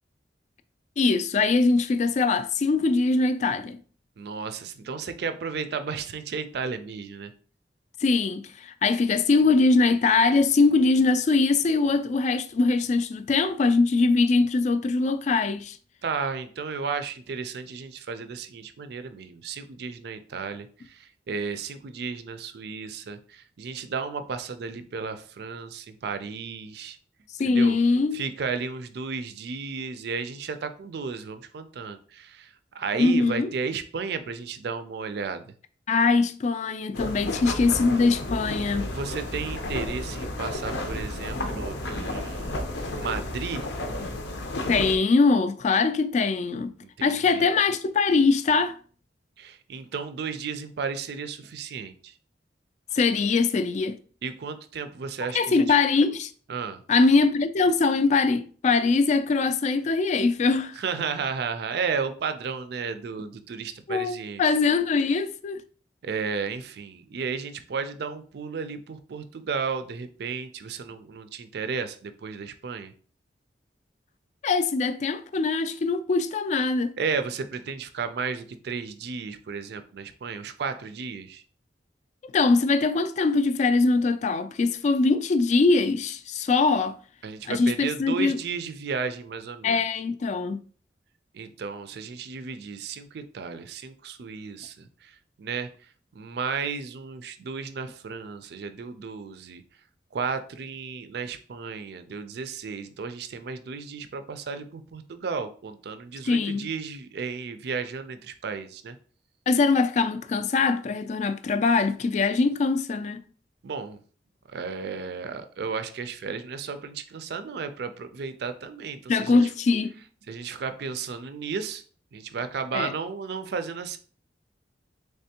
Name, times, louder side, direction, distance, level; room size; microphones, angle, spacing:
voice 1, 1.0-3.8 8.0-15.8 27.4-28.2 32.9-33.5 35.9-38.9 44.7-46.7 47.0-48.8 52.9-54.0 55.3-56.3 56.9-60.8 63.9-65.6 74.4-76.9 82.3-87.0 87.5-88.4 89.6-90.6 106.2-106.7 109.5-113.2 119.1-119.9 122.7-122.9, left 4 dB, 40° left, 0.3 m, -22 dB
voice 2, 4.2-7.3 16.0-27.0 27.5-27.8 28.1-35.5 37.4-37.5 38.9-42.6 43.0-44.0 46.8-47.5 49.4-52.1 54.2-55.6 56.5-56.8 60.8-64.4 66.0-72.9 77.0-81.4 87.2-89.8 91.3-95.1 95.4-95.7 96.1-99.6 100.1-109.0 113.6-114.0 114.5-119.4 120.3-121.8 122.1-124.0, right 5 dB, 65° right, 0.4 m, -33 dB
sound 1, 36.9-45.0, left 1 dB, 85° left, 0.6 m, -32 dB
3.5 x 3.3 x 2.8 m
head